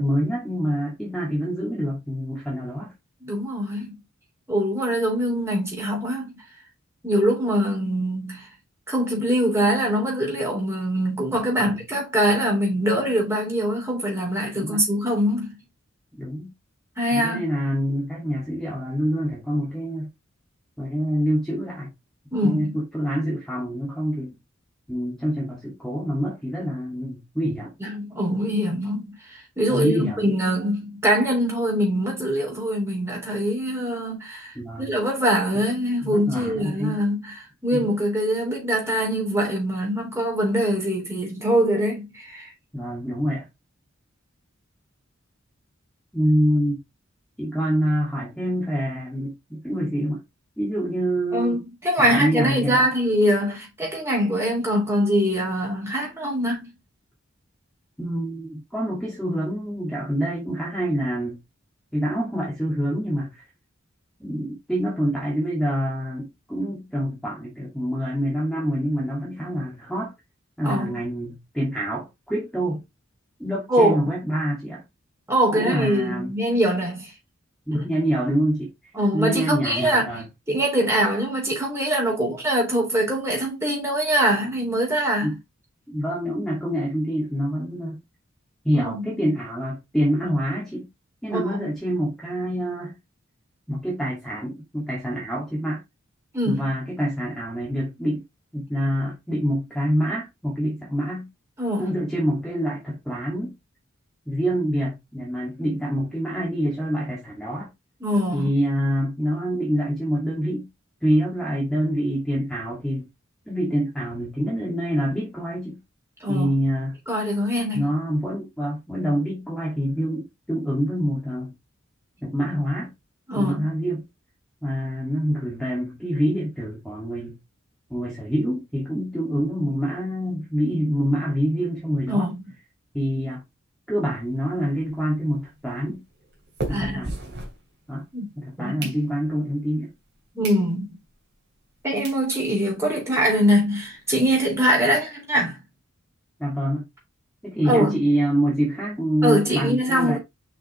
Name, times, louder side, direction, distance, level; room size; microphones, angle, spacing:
voice 1, 0.0-2.9 11.6-11.8 14.6-14.8 16.2-16.5 17.1-20.1 20.8-21.9 22.4-24.3 24.9-27.7 29.7-30.3 34.5-34.9 36.0-37.0 37.7-37.8 42.7-43.5 46.1-46.8 47.4-50.2 50.6-51.6 52.0-52.9 58.0-61.4 61.9-63.3 64.2-70.1 70.6-72.8 73.4-74.8 75.5-76.3 77.7-78.7 79.1-80.2 85.2-85.4 85.9-88.0 88.6-90.9 91.2-93.0 93.7-95.8 96.5-98.2 98.5-101.3 101.8-103.5 104.3-107.7 108.3-110.7 111.0-113.0 113.5-115.8 116.3-117.0 117.7-121.5 122.2-122.9 123.3-124.0 124.6-127.4 127.9-132.3 132.9-133.4 133.9-136.0 136.7-137.1 137.9-138.1 138.4-139.9 146.4-146.9 147.4-150.2, equal, 5° left, 2.5 m, -26 dB
voice 2, 3.2-3.9 4.5-6.4 7.0-8.5 8.9-15.6 17.0-17.4 22.3-22.8 27.8-42.5 51.3-56.7 70.6-71.0 73.7-74.0 75.3-77.1 78.9-85.3 88.7-89.0 91.3-91.7 96.3-96.6 101.6-102.0 108.0-108.5 116.2-116.5 117.1-117.9 123.3-123.7 132.1-132.4 136.7-137.1 138.1-138.3 138.6-138.9 140.4-141.0 141.8-145.6 147.7-148.0 149.2-150.2, equal, 15° right, 3.5 m, -23 dB
sound 1, 134.2-138.2 138.5-139.5 140.0-140.1 140.4-140.7 141.1-141.2 141.7-141.8 142.0-142.2 142.7-142.8 142.9-143.1 143.4-143.5 143.8-144.9, right 2 dB, 55° right, 2.9 m, -37 dB
6.4 x 5.7 x 3.5 m
head